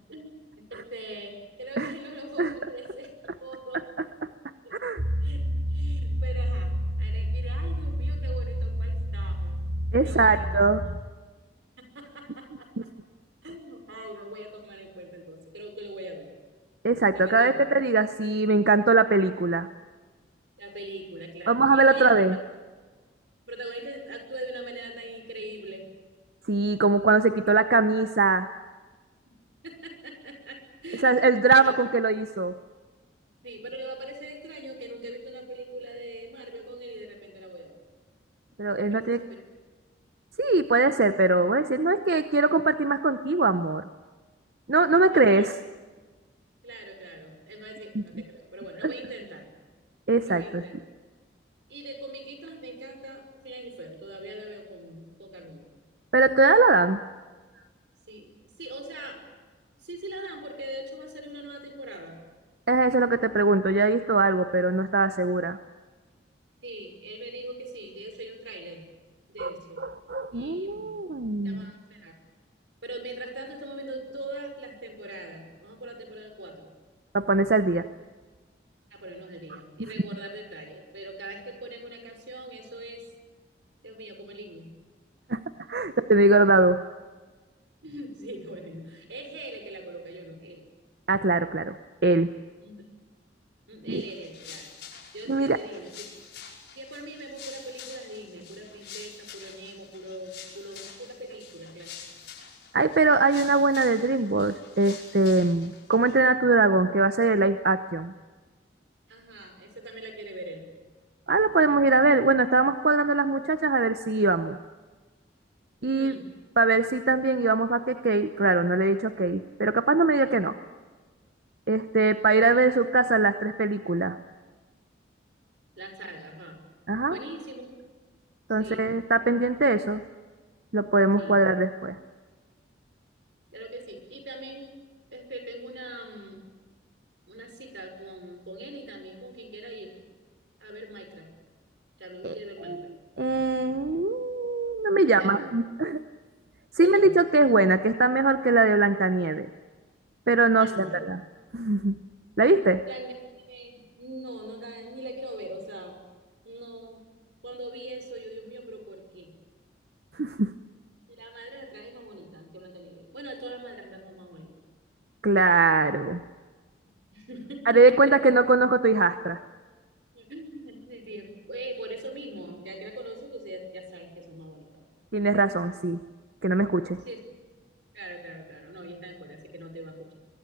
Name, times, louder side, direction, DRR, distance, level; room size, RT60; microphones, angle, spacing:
voice 1, 0.0-3.1 3.4-3.8 4.6-4.7 5.2-6.7 7.0-9.6 10.0-10.6 11.8-12.7 13.4-16.3 17.1-17.6 20.6-22.2 23.5-25.9 29.3-29.4 29.6-31.2 31.6-31.7 33.4-37.8 38.8-39.4 44.9-45.5 46.6-49.5 50.2-50.8 51.7-55.6 57.5-57.6 58.1-58.3 58.6-59.2 59.8-62.2 66.6-68.9 69.3-69.8 70.3-70.9 71.4-72.2 72.8-76.7 78.9-83.0 83.8-84.7 87.8-90.7 92.6-92.9 93.7-94.7 95.1-96.1 96.7-101.9 109.1-110.7 115.8-116.3 120.2-120.4 122.5-122.7 125.8-126.6 127.1-127.7 128.6-128.9 131.2-131.4 133.5-134.7 135.1-136.5 137.3-140.0 140.6-141.3 142.0-142.9 145.0-145.5 146.8-147.2 150.6-151.0 152.9-153.2 153.5-156.0 156.4-157.0 157.4-159.3 161.2-164.5 167.1-168.1 170.1-174.8 177.1-177.2 177.9-180.2, right 1 dB, 85° right, 6 dB, 5.7 m, -41 dB
sound 1, 5.0-11.0, equal, 35° right, 1.1 m, -29 dB
voice 2, 9.9-10.8 16.8-19.7 21.5-22.3 26.5-28.5 31.0-32.5 38.6-39.2 40.4-43.9 44.7-45.6 48.8-48.9 50.1-50.6 56.1-57.0 62.7-65.6 69.4-71.7 77.1-77.8 85.3-85.4 85.7-86.8 91.1-91.7 92.0-92.3 93.9-94.0 95.3-95.6 102.7-108.1 111.3-114.6 115.8-116.1 116.6-120.6 121.7-124.2 126.9-127.2 128.5-130.0 130.7-132.0 142.2-142.3 142.6-142.8 143.2-146.0 146.7-149.5 150.3-151.2 151.5-152.0 152.4-152.8 160.2-160.5 165.2-166.2 167.7-169.4 175.1-176.0 176.4-177.0, right 3 dB, 60° right, 10 dB, 0.8 m, -22 dB
sound 2, 93.9-106.2, left 7 dB, 65° left, 5.7 m, -47 dB
24.0 x 23.5 x 9.1 m, 1.3 s
head